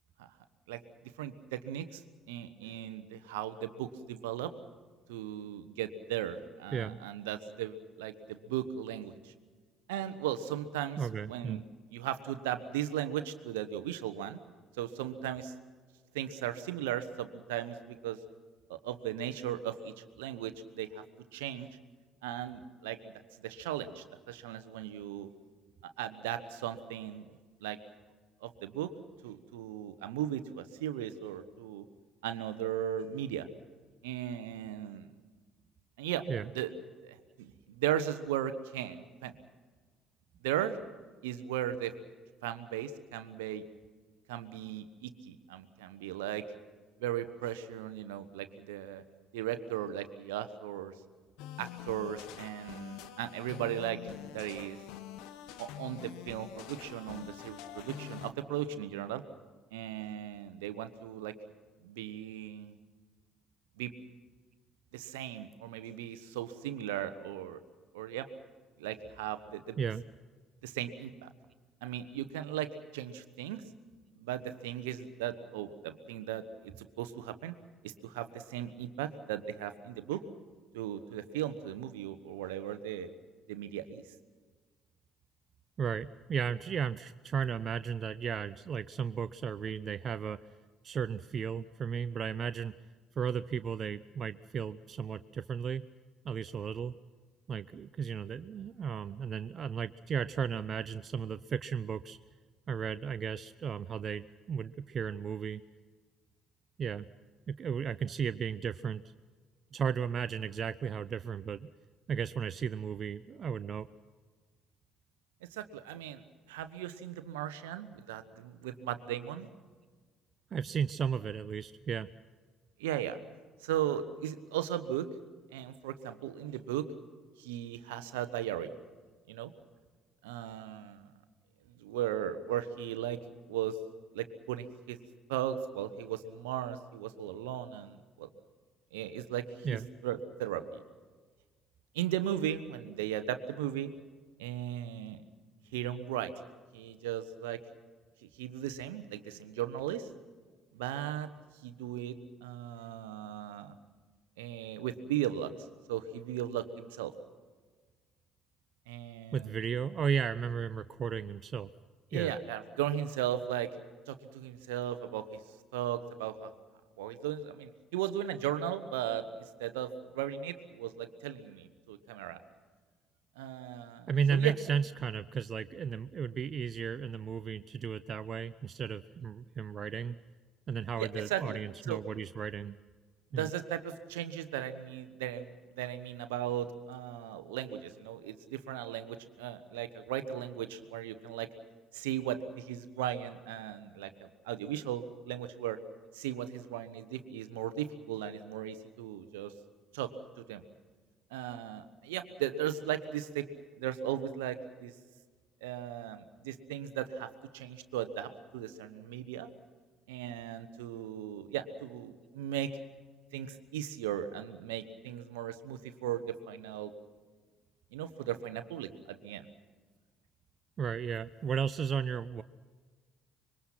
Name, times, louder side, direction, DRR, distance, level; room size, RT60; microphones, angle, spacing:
voice 1, 0.7-2.0 2.3-4.5 5.1-9.3 9.9-11.0 11.3-11.6 11.9-14.4 14.8-15.5 16.1-18.2 18.7-21.0 21.3-21.7 22.2-23.1 23.4-25.3 26.0-27.8 28.4-28.9 29.2-31.8 32.2-33.5 34.0-35.1 36.0-36.3 36.5-36.7 37.0-39.3 40.4-40.8 41.2-41.9 42.4-43.6 44.3-46.4 47.0-49.0 49.3-50.9 51.6-54.8 55.6-59.2 59.7-61.3 61.8-62.8 63.8-63.9 64.9-67.6 67.9-68.3 68.8-69.8 70.6-71.3 71.8-73.6 74.2-77.5 77.8-80.2 80.7-83.1 83.5-84.0 115.4-119.5 122.8-123.2 123.6-125.1 125.5-126.8 127.4-128.7 129.3-129.5 130.2-131.1 131.8-133.2 133.5-133.8 134.1-135.0 135.3-138.3 138.9-140.8 141.9-143.9 144.4-145.2 145.7-146.3 146.7-147.6 148.3-150.1 150.7-151.3 151.6-153.8 154.4-155.5 155.9-157.1 158.9-159.6 162.1-163.7 164.1-165.4 165.7-166.5 167.0-172.4 173.4-174.5 181.0-181.6 181.9-182.0 183.4-191.5 191.9-195.8 196.1-199.5 199.9-200.1 200.4-200.6 201.3-203.5 203.8-204.9 205.6-207.3 207.5-209.5 210.1-212.8 213.3-216.9 217.9-219.5, right 11 dB, 80° right, 11 dB, 1.2 m, -37 dB
voice 2, 11.0-11.6 36.3-36.4 69.8-70.0 85.8-90.4 90.8-92.7 93.2-95.8 96.2-97.0 97.5-102.2 102.7-105.6 106.8-107.1 107.5-109.0 109.7-111.7 112.1-113.9 120.5-122.1 139.6-139.9 159.3-161.7 162.1-162.4 174.1-180.2 180.7-182.8 183.3-183.5 220.8-222.4, right 7 dB, 45° right, 12 dB, 0.6 m, -34 dB
sound 1, 51.4-58.3, left 12 dB, 70° left, 1.2 m, -46 dB
25.5 x 23.5 x 5.9 m, 1.4 s
hypercardioid pair, 55°, 0 cm